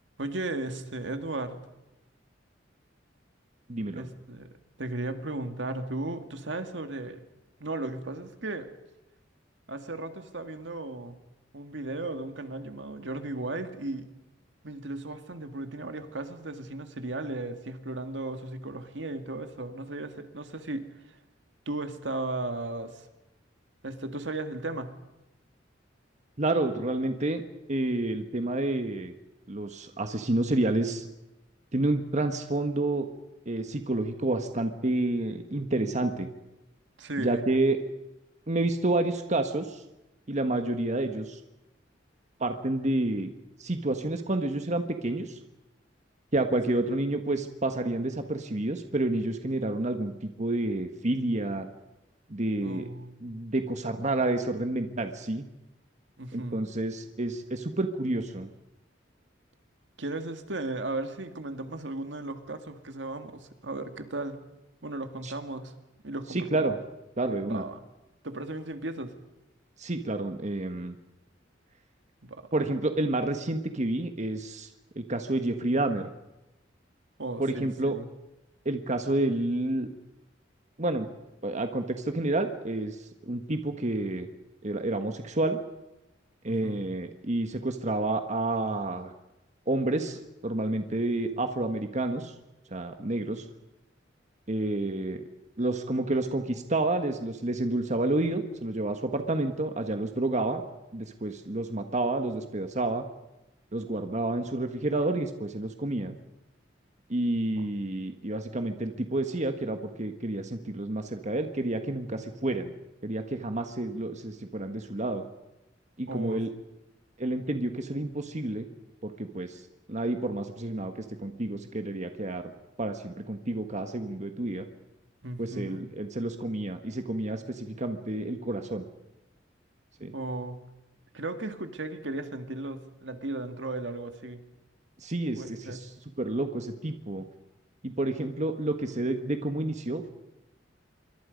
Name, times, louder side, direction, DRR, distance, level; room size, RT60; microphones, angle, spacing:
voice 1, 0.2-1.6 3.9-4.5 4.8-7.2 7.6-8.7 9.7-11.2 11.5-14.1 14.6-21.2 21.7-23.1 23.8-24.9 37.0-37.4 52.6-53.2 56.2-56.6 60.0-64.4 64.8-65.7 66.0-66.6 67.4-67.8 68.2-69.1 72.2-72.5 77.2-78.1 86.4-86.8 116.1-116.4 125.2-125.9 130.1-130.6 131.1-134.4 135.4-135.8, right 2 dB, 70° right, 8 dB, 2.0 m, -36 dB
voice 2, 3.7-4.0 26.4-27.4 27.7-29.1 29.5-31.1 31.7-33.1 33.4-36.3 37.2-37.8 38.5-39.8 40.3-41.4 42.4-43.3 43.6-45.4 46.3-51.7 52.3-52.9 53.2-55.5 56.3-58.5 65.2-65.3 66.3-66.8 67.2-67.6 69.8-71.0 72.5-74.7 74.9-76.1 77.4-77.9 78.6-79.9 80.8-81.1 81.4-84.3 84.6-85.6 86.4-89.1 89.7-92.3 92.7-93.4 94.5-95.2 95.6-100.6 100.9-103.1 103.7-106.2 107.1-112.7 113.0-115.2 116.0-116.5 117.2-118.7 119.0-119.6 119.9-122.5 122.8-124.7 125.4-128.8 130.0-130.1 135.0-137.2 137.8-140.1, right 2 dB, 40° right, 7 dB, 1.4 m, -29 dB
26.0 x 23.5 x 5.3 m, 0.95 s
head